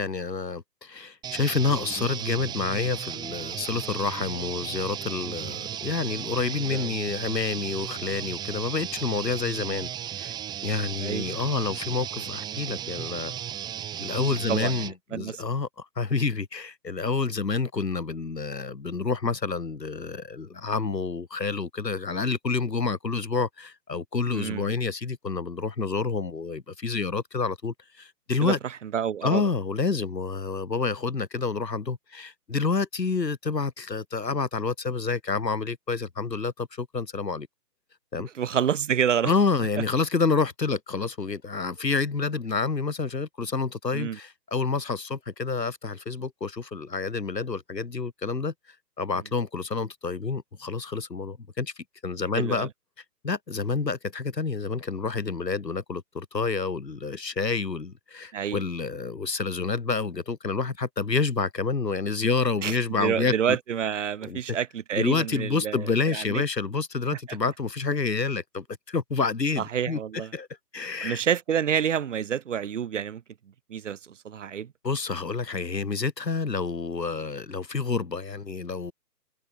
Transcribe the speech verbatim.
يعني أنا شايف إنها أثّرت جامد معايا في ال صِلة الرحم وزيارات ال يعني القريّبين منّي، عمامي وخِلاني وكده، ما بقِتش المواضيع زي زمان. يعني أيوه. آه، لو في موقِف أحكي لك يعني أنا الأول طبعًا، زمان أتمنى ز أسمع. آه، حبيبي. الأول زمان كُنّا بن بنروح مثلًا ل لعمّه وخاله وكده، على الأقل كل يوم جمعة كل أسبوع أو كل إمم. أسبوعين يا سيدي كُنّا بنروح نزورهم ويبقى في زيارات كده على طول. صِلة دلوقت رحم بقى وقرابة. آه، ولازم وبابا ياخدنا كده ونروح عندهم. دلوقتي تبعت ت أبعت على الواتساب إزيك يا عمو عامل إيه؟ كويس الحمد لله، طَب شكرًا سلام عليكم، فاهم؟ وخلّصت كده خلا آه، يعني خلاص كده أنا رُحت لك خلاص وجيت. ع في عيد ميلاد ابن عمي مثلًا شغال كل سنة وأنت طيب، إمم. أول ما أصحى الصبح كده أفتح الفيسبوك وأشوف الأعياد الميلاد والحاجات دي والكلام ده، أبعت إمم. لهم كل سنة وأنتم طيبين وخلاص خلص الموضوع. ما كانش في كان زمان حلو بقى أوي. لأ، زمان بقى كانت حاجة تانية، زمان كان نروح عيد الميلاد وناكل التورتاية وال الشاي وال أيوه. وال والساليزونات بقى والجاتوه، كان الواحد حتى بيشبع كمان ويعني زيارة وبيشبع دلو وبياكل. دلوقتي ما ما فيش أكل تقريبًا دلوقتي من ال البوست من ببلاش على يا النت. باشا، البوست دلوقتي تبعته ما فيش حاجة جاية لك، طَب أنت وبعدين؟ صحيح والله. مش شايف كده إن هي ليها مميزات وعيوب، يعني ممكن تدّيك ميزة بس قصادها عيب؟ بُص هاقول لك حاجة، هي ميزتها لو لو في غُربة، يعني لو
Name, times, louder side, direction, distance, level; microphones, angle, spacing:
voice 1, 0.0-9.9 10.2-10.3 10.6-13.3 14.0-28.6 29.2-37.5 38.1-38.3 39.2-48.5 49.0-52.7 53.2-63.6 64.2-64.4 65.0-70.0 70.3-70.5 70.7-71.2 74.8-78.9, left 4 dB, 80° left, 4.1 m, -28 dB
sound 1, 1.2-14.9, right 10 dB, 10° right, 1.9 m, -35 dB
voice 2, 15.1-15.4 24.3-24.7 28.4-28.5 28.8-29.5 38.3-39.3 43.9-44.2 52.3-52.7 58.3-58.6 62.6-66.4 69.6-70.3 71.0-73.2 73.7-74.7, right 8 dB, 45° right, 5.7 m, -28 dB
figure-of-eight pair, 145°, 49 cm